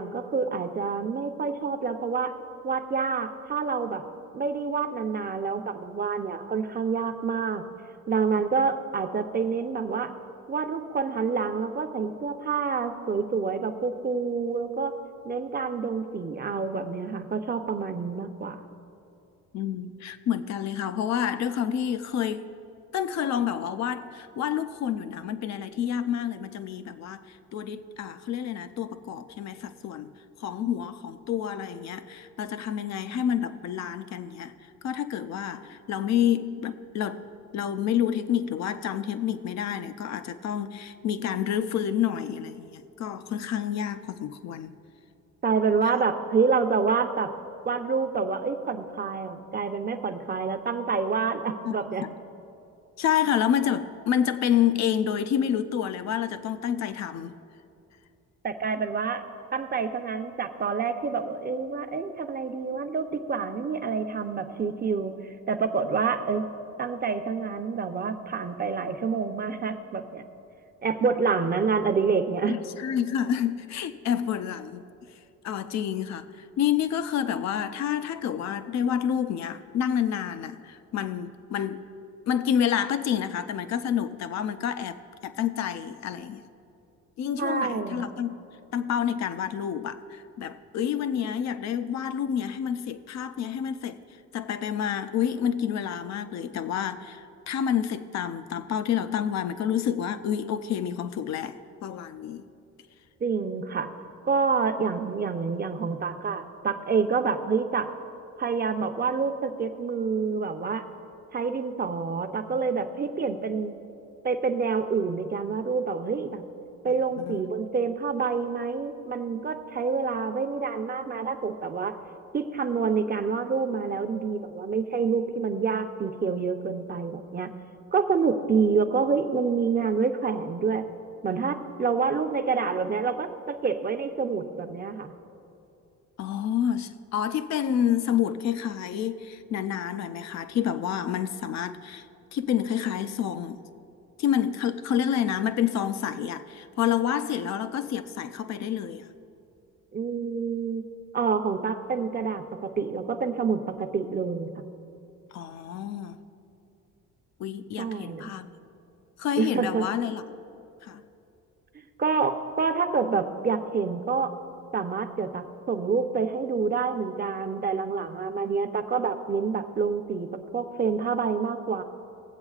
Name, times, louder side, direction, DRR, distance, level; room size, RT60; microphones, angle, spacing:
voice 1, 0.0-2.3 2.6-4.0 4.3-7.6 8.1-10.1 10.5-14.9 15.2-18.6 45.4-47.3 47.6-52.0 58.4-59.2 59.5-65.1 65.5-66.5 66.8-70.3 70.8-72.5 87.4-88.1 103.2-103.9 104.2-107.9 108.4-110.9 111.3-113.8 114.2-116.4 116.8-122.0 122.3-127.5 127.9-130.9 131.2-135.1 149.9-150.8 151.1-154.6 157.8-158.3 159.4-159.8 162.0-164.3 164.7-171.8, right 5 dB, 30° right, 7 dB, 0.7 m, -27 dB
voice 2, 19.5-22.5 22.9-30.1 30.4-34.5 34.8-37.2 37.5-44.7 51.7-52.1 53.0-57.4 72.5-74.8 75.4-81.9 82.3-86.5 87.2-94.0 94.3-102.4 117.2-117.4 136.2-142.1 142.3-143.6 144.2-149.1 155.3-156.2 157.4-158.5 159.2-160.2 160.8-161.0, left 9 dB, 60° left, 12 dB, 0.5 m, -28 dB
22.0 x 7.8 x 2.4 m, 2.7 s
cardioid pair, 90°, 30 cm